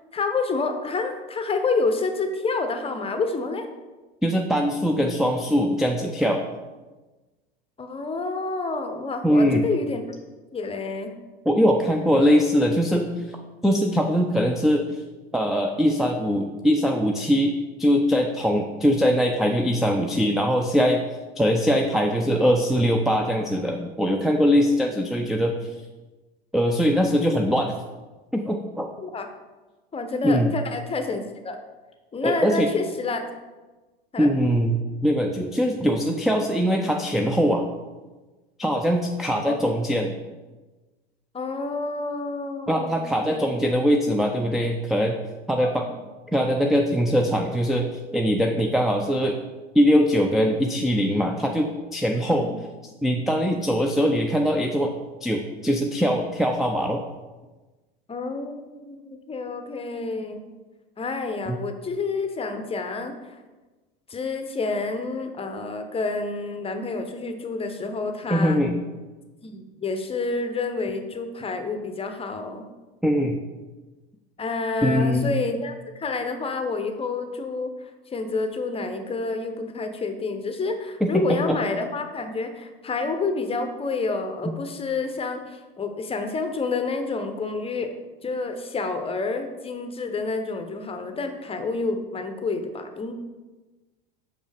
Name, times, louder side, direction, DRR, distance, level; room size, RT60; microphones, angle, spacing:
voice 1, 0.1-3.7 7.8-10.0 10.5-11.1 29.0-29.3 29.9-31.6 32.1-33.2 34.1-34.3 39.5-39.6 41.3-43.5 45.6-45.8 52.3-52.6 58.1-60.4 61.0-63.4 64.1-68.6 69.4-72.6 74.4-77.7 78.1-87.9 88.2-93.1, left 3 dB, 20° left, 7 dB, 0.8 m, -29 dB
voice 2, 4.2-6.5 9.2-9.6 11.5-13.3 13.6-15.0 15.3-21.0 21.4-25.7 26.5-27.8 28.3-28.9 30.2-30.5 32.2-32.7 34.2-37.7 38.6-40.1 42.7-45.1 45.5-45.9 46.3-47.9 48.1-49.4 49.7-52.5 53.0-54.9 55.2-57.0 61.5-61.6 68.3-68.9 73.0-73.4 74.8-75.3 81.0-81.6 84.4-84.5, equal, ahead, 3 dB, 0.4 m, -22 dB
5.9 x 5.2 x 3.4 m, 1.2 s
hypercardioid pair, 80°, 30 cm